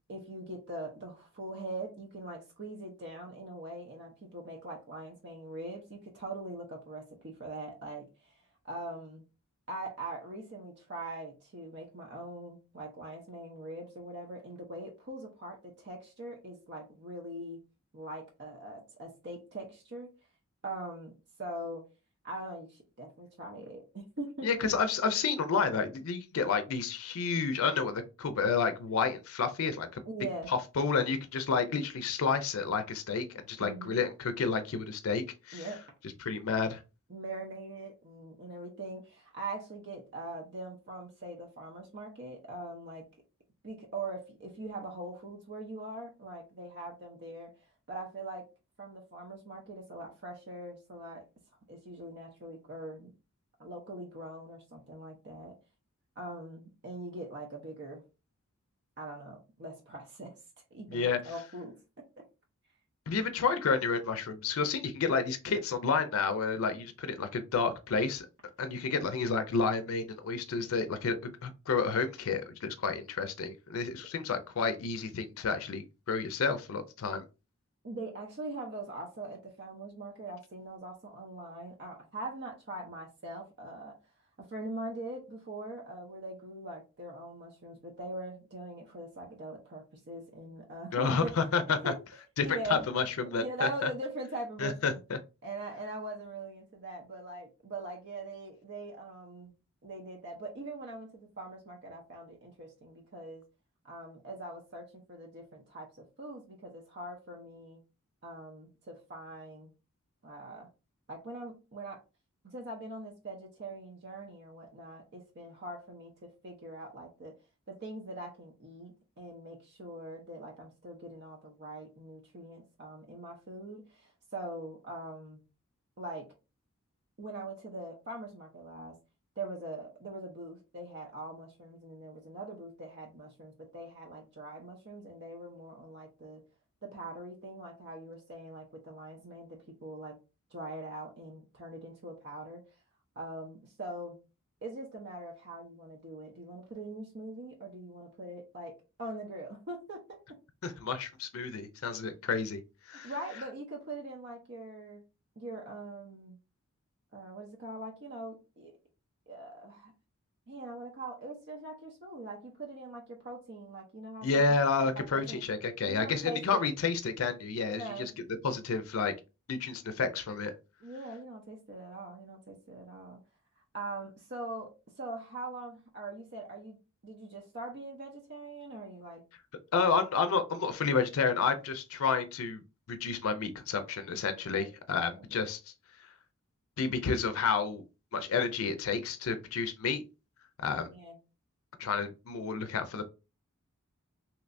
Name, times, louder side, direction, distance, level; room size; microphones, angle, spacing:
voice 1, 0.1-8.3 8.6-9.2 9.7-17.6 17.9-20.1 20.6-21.1 21.4-21.8 22.2-24.5 30.0-30.5 33.6-34.0 35.5-35.8 37.1-43.1 43.6-47.5 47.9-48.5 48.8-51.2 51.7-53.1 53.6-55.5 56.2-58.0 59.0-60.3 60.7-62.2 77.8-83.9 84.4-92.0 92.4-93.0 93.2-95.0 95.4-99.5 99.8-103.4 103.8-107.8 108.2-109.7 110.2-110.7 111.1-112.0 112.4-117.3 117.7-125.4 126.0-126.3 127.2-129.0 129.4-136.4 136.8-140.2 140.5-142.6 143.2-144.2 144.6-150.4 153.0-155.0 155.4-156.4 157.1-158.7 159.3-159.9 160.5-164.4 165.0-165.4 165.8-166.7 167.7-168.1 170.8-173.2 173.7-174.7 175.0-176.8 177.0-179.2 184.5-184.7 185.3-185.4 190.9-191.2, right 2 dB, 55° right, 0.7 m, -42 dB
voice 2, 24.4-30.0 30.5-35.7 36.2-36.8 60.9-61.2 63.1-68.3 68.6-77.2 90.9-91.9 92.4-93.9 94.6-95.2 150.6-152.6 152.9-153.1 164.2-167.8 168.4-169.1 169.5-170.5 179.7-182.6 182.9-185.6 186.8-187.8 188.1-190.0 190.6-190.9 191.8-193.1, left 5 dB, 75° left, 0.4 m, -30 dB
3.2 x 2.8 x 2.5 m
head